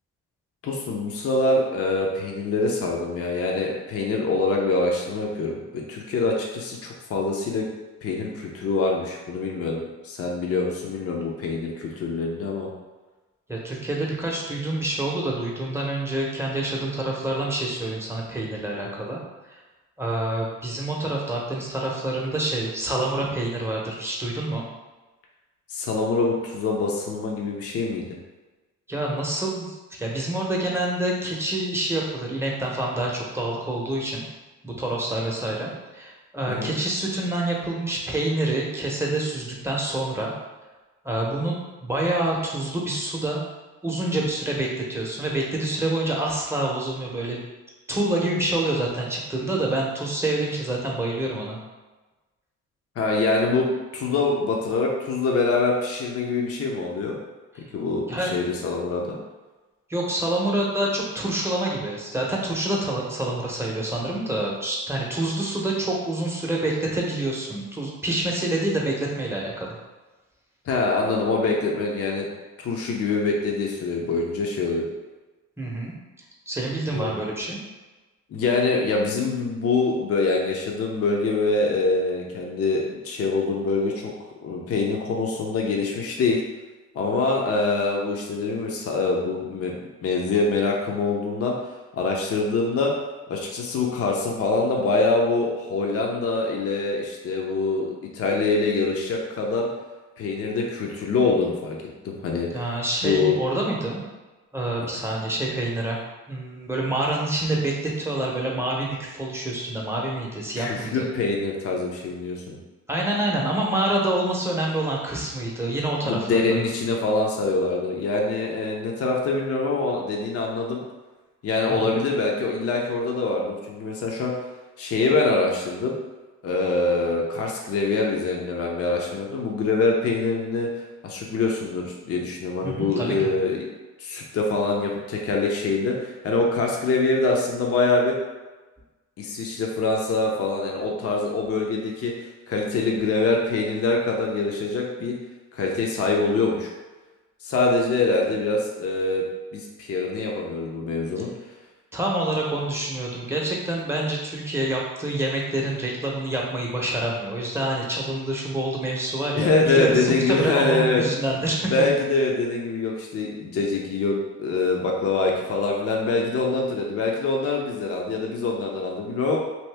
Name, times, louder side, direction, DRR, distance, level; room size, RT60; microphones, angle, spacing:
voice 1, 0.6-5.6 5.9-7.6 8.0-12.7 25.7-28.1 36.5-36.7 53.0-53.7 53.9-57.2 57.7-59.2 70.7-72.3 72.6-74.8 76.9-77.1 78.3-84.1 84.4-86.4 86.9-89.7 90.0-91.6 91.9-92.9 93.3-99.7 100.2-101.8 102.0-102.7 103.0-103.3 110.6-112.6 116.0-120.8 121.4-124.3 124.8-126.0 126.4-130.7 131.0-133.7 134.0-138.2 139.2-142.1 142.5-145.1 145.5-146.7 147.4-149.2 149.5-151.3 159.4-161.0 161.7-169.4, left 3 dB, 50° left, 0 dB, 0.6 m, -24 dB
voice 2, 13.5-19.2 19.5-19.6 20.0-24.6 28.9-34.2 34.6-40.3 41.0-41.5 41.8-43.4 43.8-47.4 47.9-51.6 58.1-58.4 59.9-69.8 75.6-75.9 76.5-77.6 102.5-104.0 104.5-106.0 106.3-111.1 112.9-116.6 121.7-122.0 132.6-133.1 151.9-161.7, right 1 dB, 10° right, -3 dB, 0.8 m, -27 dB
2.8 x 2.6 x 3.3 m, 1.2 s
cardioid pair, 90°, 30 cm